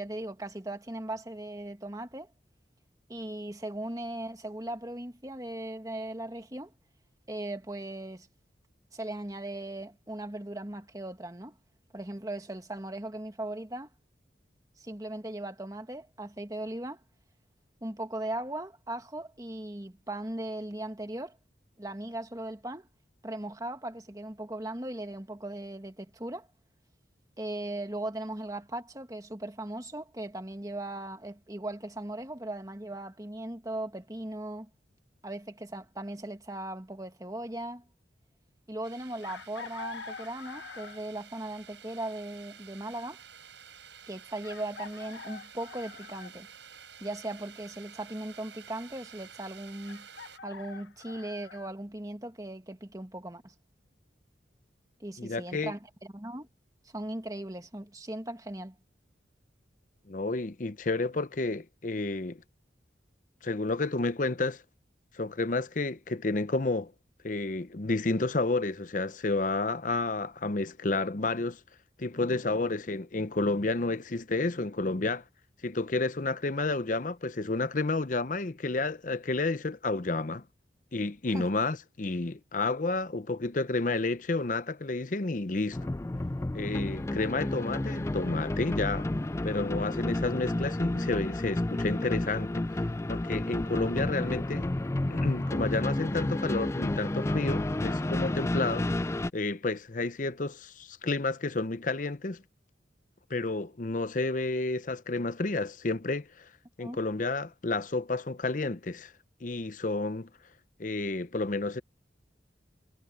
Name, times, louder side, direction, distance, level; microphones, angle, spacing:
voice 1, 0.0-2.3 3.1-6.7 7.3-8.3 8.9-11.5 11.9-13.9 14.8-17.0 17.8-21.4 21.8-22.9 23.2-26.5 27.4-34.7 35.2-37.8 38.7-43.2 44.1-46.5 47.0-50.1 50.4-53.5 55.0-56.5 56.9-58.8 81.3-81.5 106.8-107.0, right 1 dB, 20° right, 1.8 m, -38 dB
sound 1, 38.8-50.4, right 8 dB, 85° right, 6.5 m, -51 dB
Chicken rooster, 39.2-41.2 42.9-43.0 44.4-46.3 49.8-51.7, left 4 dB, 90° left, 1.3 m, -45 dB
voice 2, 55.2-55.7 60.1-62.4 63.4-64.6 65.1-66.9 67.2-71.6 72.0-75.2 75.6-80.4 80.9-85.8 86.5-89.1 89.4-92.8 93.1-94.7 95.1-98.9 99.3-102.4 103.3-106.5 106.8-109.1 109.4-110.3 110.8-111.8, left 3 dB, 45° left, 0.8 m, -30 dB
sound 2, 85.7-99.3, left 1 dB, 15° left, 0.4 m, -31 dB
head